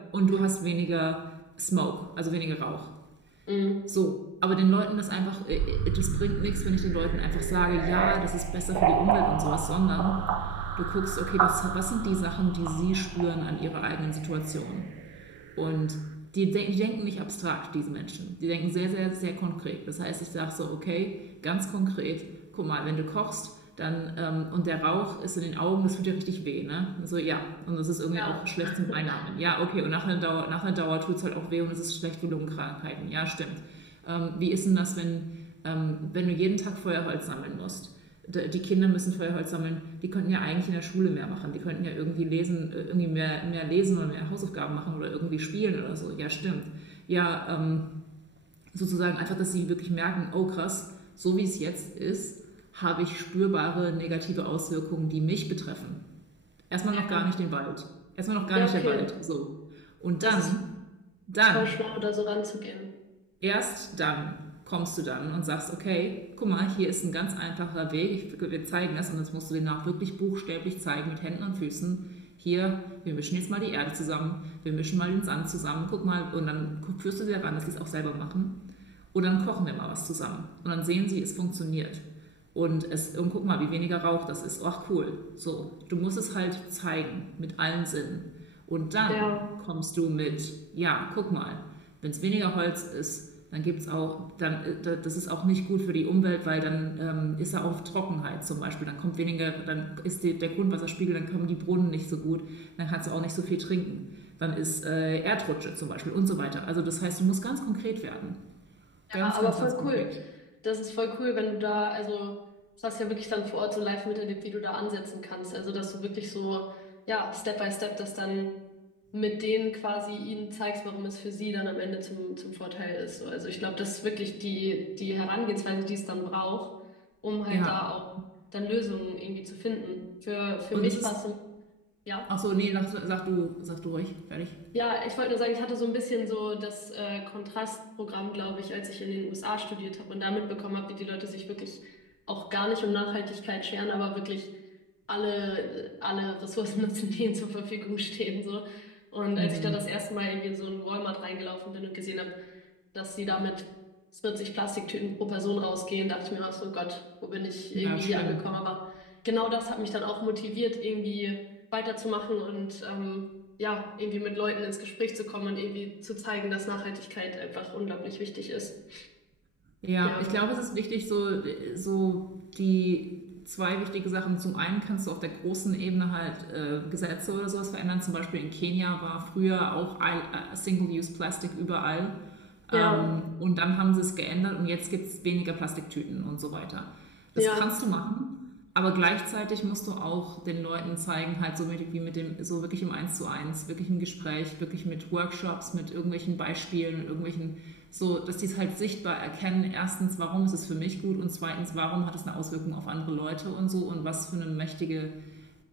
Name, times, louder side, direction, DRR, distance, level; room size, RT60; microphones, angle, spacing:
voice 1, 0.1-1.2 1.6-2.9 3.9-4.1 4.4-10.2 10.8-14.9 15.2-16.0 16.3-22.2 22.5-37.9 38.2-47.9 48.7-52.3 52.7-56.0 56.7-57.8 58.2-60.6 61.3-61.8 63.4-78.5 78.9-82.0 82.6-89.3 89.7-93.2 93.5-108.4 109.1-109.7 110.0-110.1 127.5-127.7 130.7-131.1 132.3-134.5 149.4-149.8 157.7-158.4 169.8-172.2 172.5-173.1 173.5-188.3 188.7-205.6, right 4 dB, 30° right, 6 dB, 0.7 m, -30 dB
sound 1, 5.5-15.5, right 8 dB, 70° right, 0.6 m, -30 dB
voice 2, 28.1-29.2 56.9-57.3 58.5-59.0 60.2-60.5 61.5-61.7 62.0-62.9 89.1-89.4 109.2-110.0 110.6-112.3 112.8-118.5 119.1-126.7 127.2-128.0 128.5-131.3 132.1-132.2 134.7-141.9 142.3-144.5 145.1-152.5 152.9-153.5 154.2-161.4 161.7-163.2 163.6-169.1 170.0-170.3 182.7-183.0 187.4-187.6, left 2 dB, 40° left, 1 dB, 1.8 m, -32 dB
12.0 x 4.6 x 3.1 m, 1.0 s
supercardioid pair, 50°, 36 cm